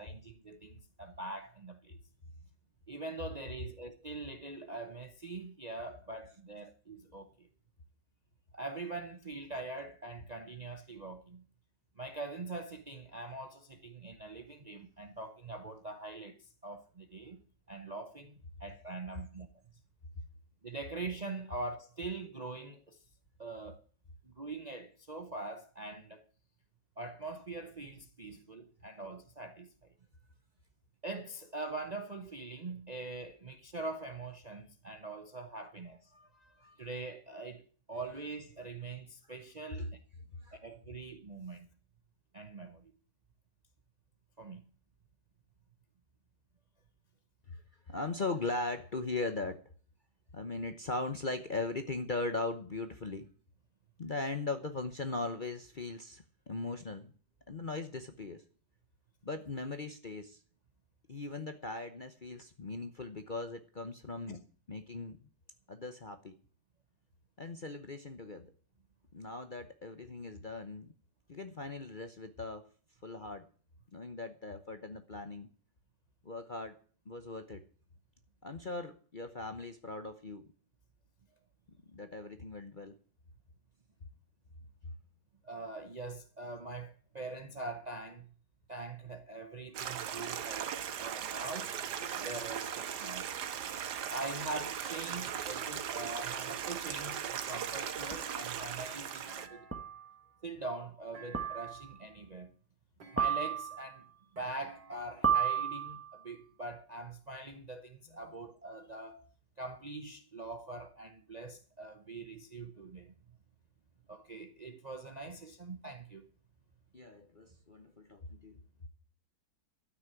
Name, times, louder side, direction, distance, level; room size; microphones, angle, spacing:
voice 1, 0.0-2.0 2.9-7.5 8.5-11.4 12.0-17.4 17.7-19.5 20.6-23.0 23.4-23.8 24.4-26.2 27.0-29.7 31.0-40.0 40.5-41.7 42.3-42.9 44.4-44.6 64.3-64.4 85.4-88.3 88.7-91.7 92.2-93.3 94.1-99.7 100.4-102.5 103.1-104.1 104.3-109.3 109.6-113.1 114.1-116.2, right 2 dB, 35° right, 0.7 m, -43 dB
voice 2, 47.9-49.6 50.3-53.3 54.0-57.1 57.5-58.4 59.2-60.4 61.1-64.4 64.7-65.2 65.7-66.3 67.4-68.5 69.1-70.9 71.3-72.7 73.0-73.4 73.9-75.5 76.2-76.8 77.1-77.6 78.4-80.4 81.9-82.9 116.9-118.6, left 3 dB, 35° left, 0.8 m, -39 dB
Stream, 89.7-99.5, right 8 dB, 70° right, 1.5 m, -38 dB
Thump thud, 97.5-98.4 99.2-100.1 101.1-101.9 103.0-103.7 104.4-105.4, right 4 dB, 85° right, 3.6 m, -54 dB
sound 1, 98.1-98.2 99.7-100.1 101.3-101.9 103.2-103.9 105.2-106.2, right 8 dB, 10° right, 1.1 m, -32 dB
13.0 x 6.3 x 9.6 m
omnidirectional pair, 1.9 m